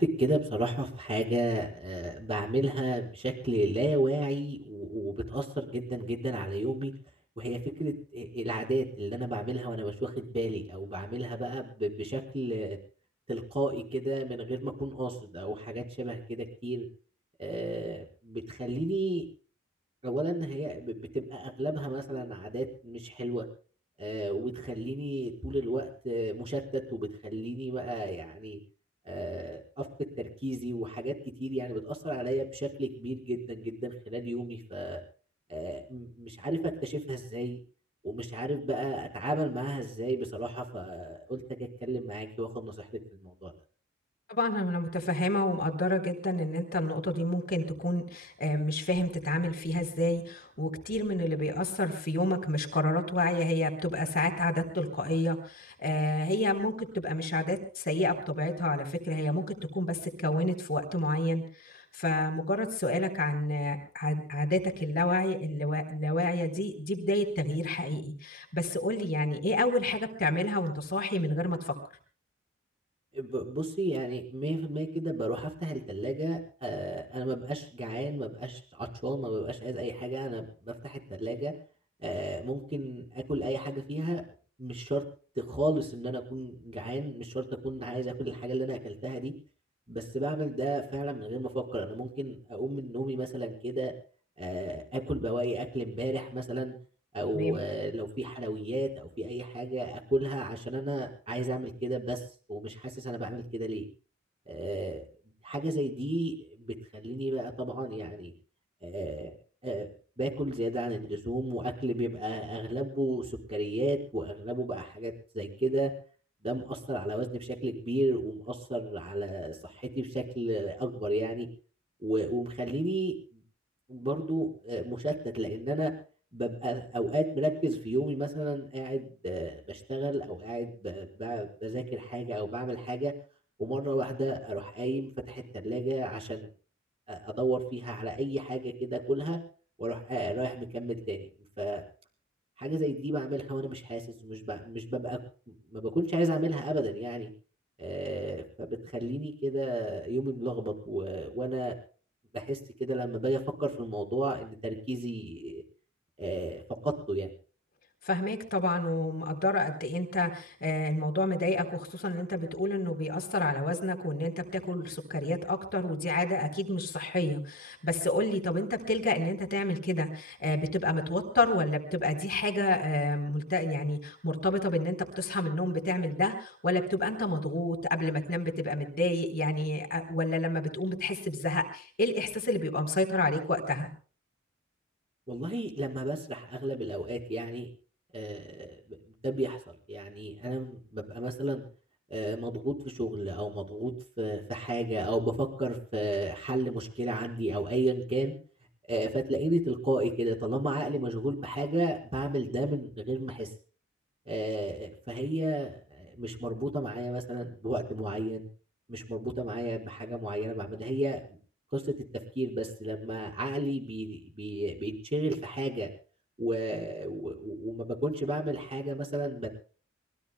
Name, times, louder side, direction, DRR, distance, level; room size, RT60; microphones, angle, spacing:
voice 1, 0.0-6.9 7.4-12.8 13.3-16.9 17.4-19.2 20.0-23.4 24.0-28.6 29.0-29.9 30.2-31.1 31.4-35.0 35.5-37.6 38.0-43.5 73.1-81.5 82.0-84.2 84.6-85.0 85.4-89.3 89.9-93.9 94.4-96.7 97.1-102.2 102.5-103.8 104.5-105.0 105.4-108.3 108.8-109.3 109.6-115.9 116.4-121.5 122.0-123.4 123.9-125.9 126.3-133.1 133.6-136.5 137.1-139.4 139.8-141.3 141.6-141.8 142.6-145.2 145.5-147.3 147.8-151.7 152.3-155.6 156.2-157.3 185.3-187.7 188.1-189.0 189.2-189.6 189.9-191.6 192.1-198.3 198.9-203.5 204.3-208.5 208.9-211.4 211.7-211.9 212.3-215.9 216.4-219.5, right 1 dB, 30° right, 0 dB, 4.8 m, -33 dB
voice 2, 44.3-71.8 97.3-97.6 158.0-183.9, left 2 dB, 50° left, 5 dB, 3.7 m, -29 dB
26.0 x 22.5 x 2.3 m, 0.41 s
head